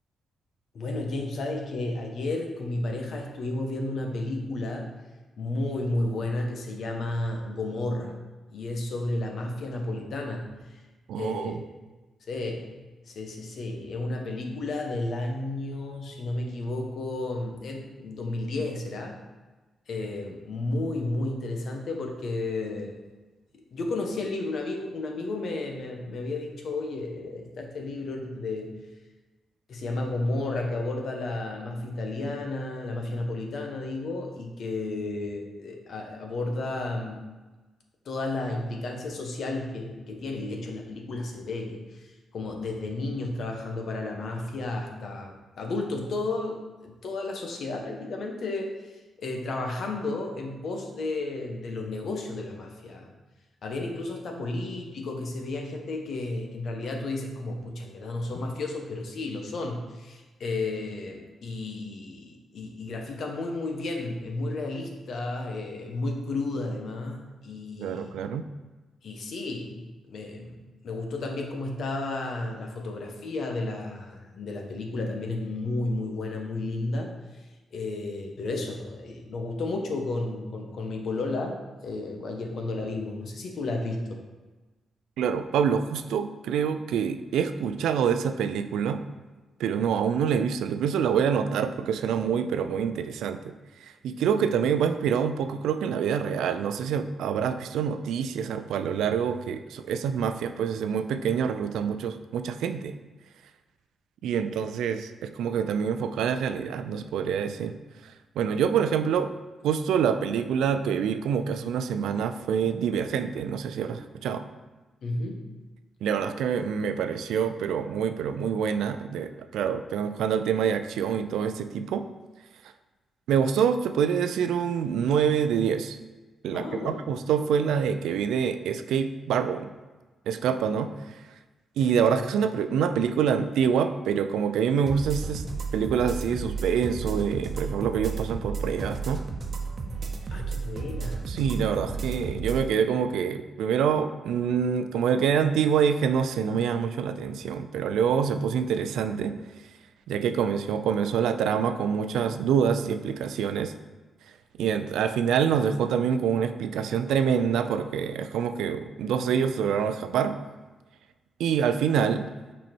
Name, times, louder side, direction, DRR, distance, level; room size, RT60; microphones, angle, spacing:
voice 1, 0.7-4.9 5.4-8.2 8.5-10.8 11.2-11.6 12.3-12.7 13.1-19.2 19.9-22.9 23.7-28.8 29.7-37.2 38.0-48.9 49.2-53.1 53.6-68.2 69.0-70.6 70.8-77.4 77.7-84.2 115.0-115.4 126.5-127.0 132.1-132.2 140.3-141.3, left 2 dB, 65° left, 2 dB, 1.2 m, -32 dB
voice 2, 11.1-11.6 67.8-68.4 85.2-89.0 89.6-93.4 93.8-103.0 104.2-107.8 108.0-109.3 109.6-114.4 116.0-122.0 123.3-126.0 126.4-129.7 130.3-131.2 131.8-135.4 135.7-139.2 141.3-149.3 150.1-153.7 154.6-160.3 161.4-162.3, right 7 dB, 85° right, 9 dB, 0.4 m, -26 dB
sound 1, 134.9-142.6, right 4 dB, 50° right, 0.9 m, -33 dB
6.2 x 4.3 x 4.4 m, 1.2 s
cardioid pair, 70°, 0 cm